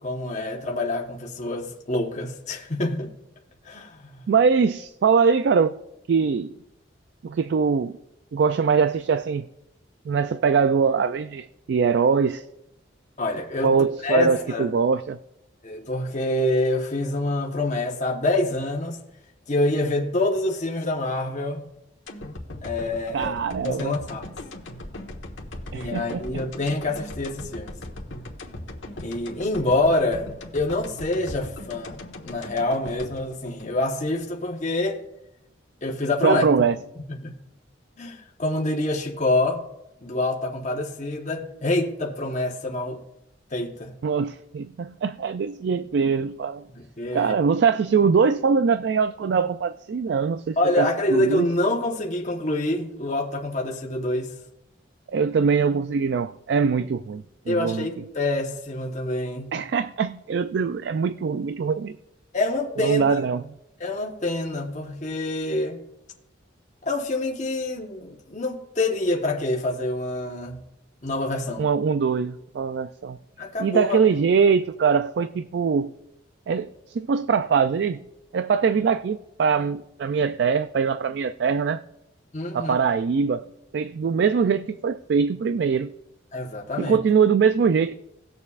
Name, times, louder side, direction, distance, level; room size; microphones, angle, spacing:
voice 1, 0.0-3.1 3.6-4.2 13.2-13.7 14.0-14.7 15.6-19.0 19.5-21.6 22.6-23.3 23.6-24.2 25.7-27.7 29.0-35.0 35.8-36.4 37.1-37.3 38.0-39.6 40.0-43.0 43.5-43.9 46.7-47.3 50.6-54.3 57.5-59.5 62.3-63.2 63.8-65.8 66.9-70.6 71.0-71.6 73.1-74.0 82.3-82.8 86.3-87.0, left 2 dB, 40° left, 1.1 m, -26 dB
voice 2, 4.3-5.8 6.1-6.5 7.2-8.0 8.3-9.4 10.1-12.4 13.6-15.2 23.1-24.0 25.7-26.4 36.2-36.8 44.0-46.6 47.1-51.5 55.1-58.0 59.5-62.0 62.8-63.4 71.6-73.2 73.6-75.9 76.5-78.0 78.3-81.8 82.5-83.5 83.7-85.9 86.8-87.9, right 5 dB, 60° right, 0.3 m, -22 dB
sound 1, 22.1-34.3 34.7-34.8, left 1 dB, 80° left, 1.3 m, -39 dB
19.0 x 6.8 x 2.4 m
head